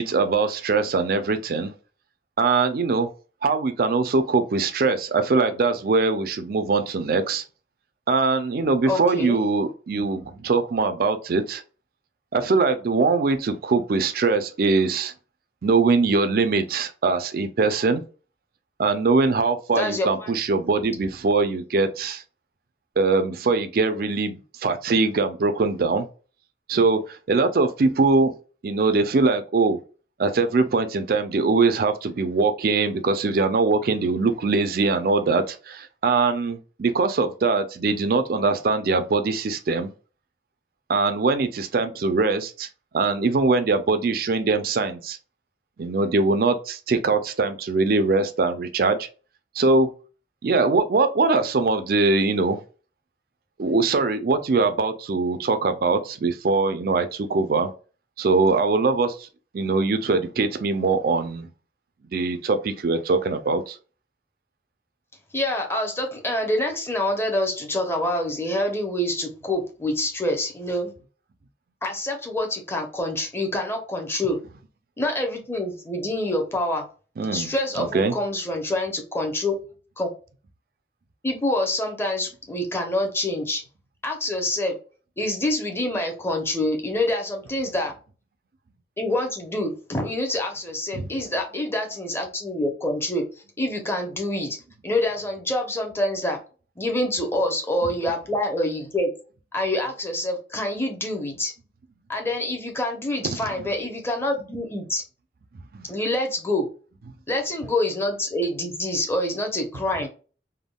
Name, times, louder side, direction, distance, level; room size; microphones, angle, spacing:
voice 1, 0.0-1.7 2.4-3.1 3.4-7.4 8.1-11.6 12.3-15.1 15.6-18.0 18.8-22.2 23.0-26.1 26.7-28.4 28.6-29.8 30.2-39.9 40.9-42.7 42.9-45.2 45.8-49.1 49.6-49.9 50.4-52.6 53.6-57.7 58.2-59.3 59.5-61.5 62.1-63.8 77.2-77.5 77.8-78.1 90.9-91.1 103.2-103.4 105.7-105.8, right 3 dB, 55° right, 0.4 m, -22 dB
voice 2, 8.9-9.4 19.7-20.3 65.3-70.9 71.8-74.4 75.0-76.8 77.3-79.6 80.0-80.1 81.2-83.6 84.0-84.7 85.2-87.9 89.0-93.2 93.6-94.6 94.8-96.4 96.8-99.1 99.5-101.5 102.1-105.0 105.9-106.7 107.3-110.1, left 1 dB, 15° left, 0.7 m, -26 dB
3.5 x 2.2 x 2.2 m
head